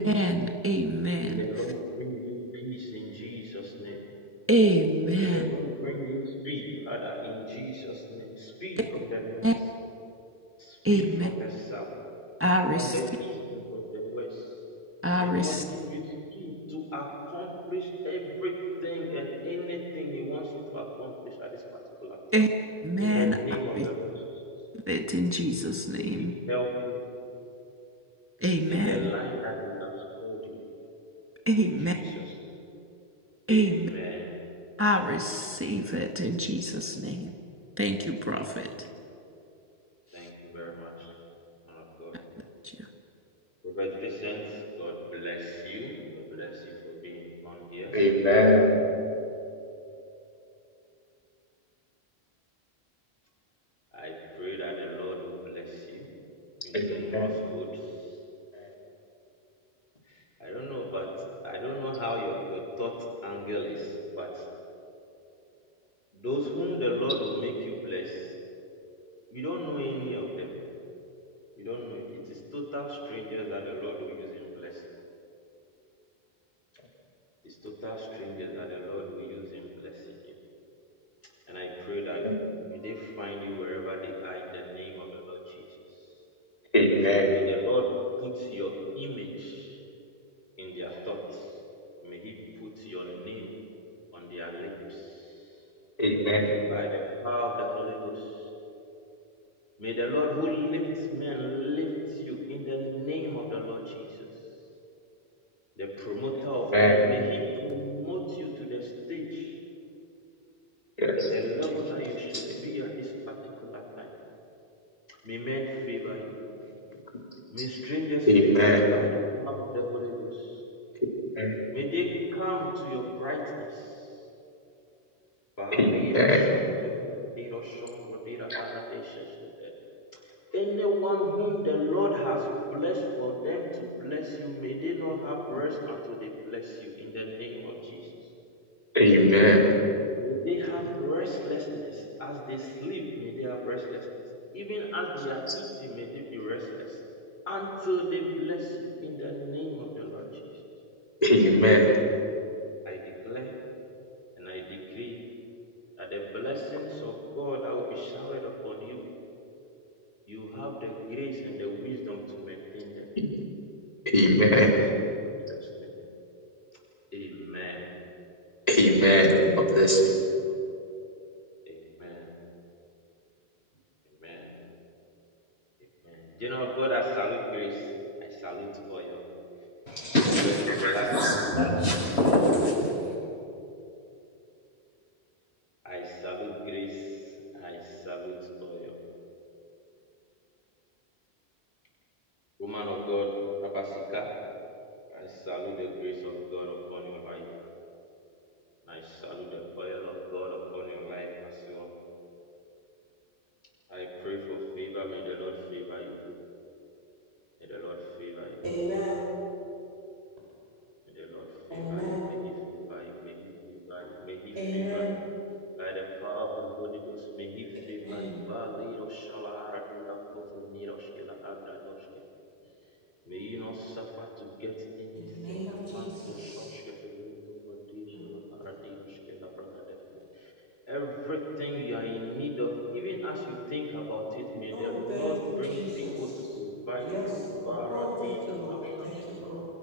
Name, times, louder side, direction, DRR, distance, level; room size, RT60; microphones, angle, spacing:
voice 1, 0.0-1.5 4.5-5.6 9.4-9.5 10.8-11.3 12.4-13.0 15.0-15.6 22.3-22.5 22.8-23.4 23.7-23.8 24.9-26.3 28.4-29.1 31.5-31.9 33.5-33.9 34.8-37.3 37.8-38.9 40.1-40.3 42.8-42.9, right 1 dB, 10° right, 4 dB, 1.6 m, -26 dB
voice 2, 1.2-4.1 5.2-9.5 10.6-11.9 12.7-14.6 15.2-18.5 18.8-21.6 22.0-22.2 23.0-24.2 25.8-27.0 28.7-30.6 31.5-32.6 33.5-34.3 38.7-38.9 40.1-41.1 41.6-42.1 43.6-48.0 53.9-56.1 56.6-58.2 60.1-61.1 61.4-62.9 63.2-64.5 66.1-68.3 69.3-70.5 71.6-74.8 77.4-80.3 81.5-82.2 82.6-85.6 87.2-87.9 88.2-89.8 90.6-91.5 92.0-92.3 92.6-93.5 94.1-95.4 96.7-98.5 99.8-104.3 105.8-109.6 111.2-113.3 113.6-114.1 115.1-116.4 117.5-120.6 121.7-124.1 125.6-129.7 130.1-130.2 130.5-138.1 140.2-144.1 144.5-147.0 147.5-150.2 152.8-153.5 154.4-155.2 156.0-159.1 160.3-163.0 164.3-164.8 165.2-165.9 167.1-167.9 171.7-172.3 174.2-174.5 176.0-177.9 178.2-179.2 180.4-180.5 180.8-181.3 185.8-188.3 188.6-188.9 192.6-193.3 193.6-194.3 195.1-197.4 198.8-201.9 203.9-206.2 207.6-208.6 211.1-211.4 211.7-215.1 215.8-221.9 223.3-227.4 227.7-230.0 230.4-230.5 230.9-239.1, equal, 65° left, -1 dB, 6.2 m, -35 dB
voice 3, 47.9-48.7 56.7-57.3 58.5-58.7 82.2-82.3 86.7-87.3 96.0-96.5 106.7-107.0 111.0-111.3 112.4-112.6 117.6-117.7 118.3-118.8 121.4-121.5 125.7-126.4 128.5-128.6 138.9-139.7 151.2-151.9 163.2-163.3 164.1-164.7 168.7-170.1, equal, 35° left, -1 dB, 4.3 m, -20 dB
voice 4, 179.9-183.1, left 1 dB, 90° left, -7 dB, 7.9 m, -25 dB
voice 5, 208.6-209.3 211.7-212.4 214.0-214.1 214.5-215.2 218.0-218.4 225.2-226.7 228.1-228.2 234.7-236.3 237.0-239.6, equal, 75° right, -6 dB, 7.5 m, -34 dB
28.5 x 28.0 x 6.6 m, 2.7 s
omnidirectional pair, 1.1 m